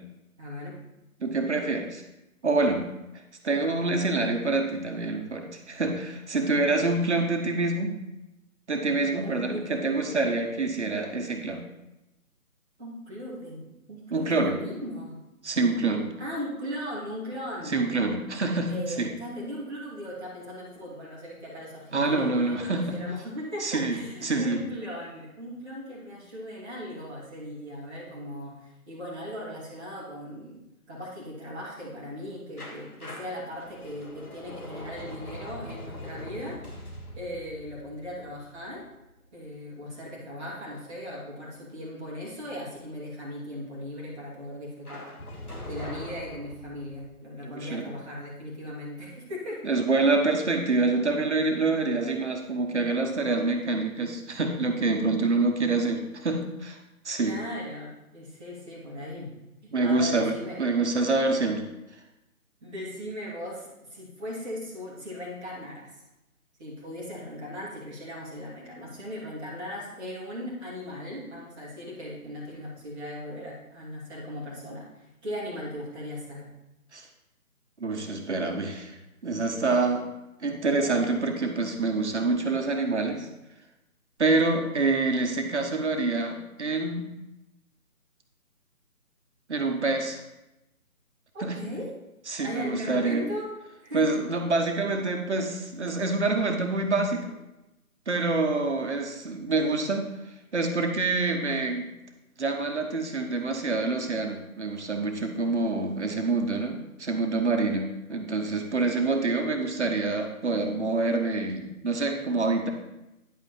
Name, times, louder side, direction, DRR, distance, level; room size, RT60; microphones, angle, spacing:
voice 1, 0.4-0.8 9.2-9.7 12.8-15.2 16.2-17.7 18.7-30.6 30.9-36.9 37.1-38.8 39.3-45.1 45.6-49.6 52.1-52.3 57.2-59.3 59.6-60.6 62.6-66.0 66.6-76.5 91.3-91.9 92.4-93.5 93.8-94.2, equal, 5° right, -16 dB, 0.8 m, -38 dB
voice 2, 1.2-2.0 2.4-2.8 3.4-7.9 8.7-11.6 14.1-14.6 15.4-16.1 17.6-18.7 19.0-19.1 21.9-22.9 23.6-24.6 47.4-47.9 49.6-56.8 57.0-57.4 59.7-61.6 76.9-77.1 77.8-78.9 79.2-80.0 80.4-83.3 84.2-87.1 89.5-90.2 91.4-91.6 92.3-93.2 93.9-97.4 98.1-100.0 100.5-101.9 102.4-112.7, right 3 dB, 50° right, 4 dB, 1.2 m, -26 dB
sound 1, 32.6-39.3 44.8-47.1, left 1 dB, 85° left, 2.0 m, -42 dB
9.8 x 5.5 x 4.4 m, 0.95 s
figure-of-eight pair, 155°, 44 cm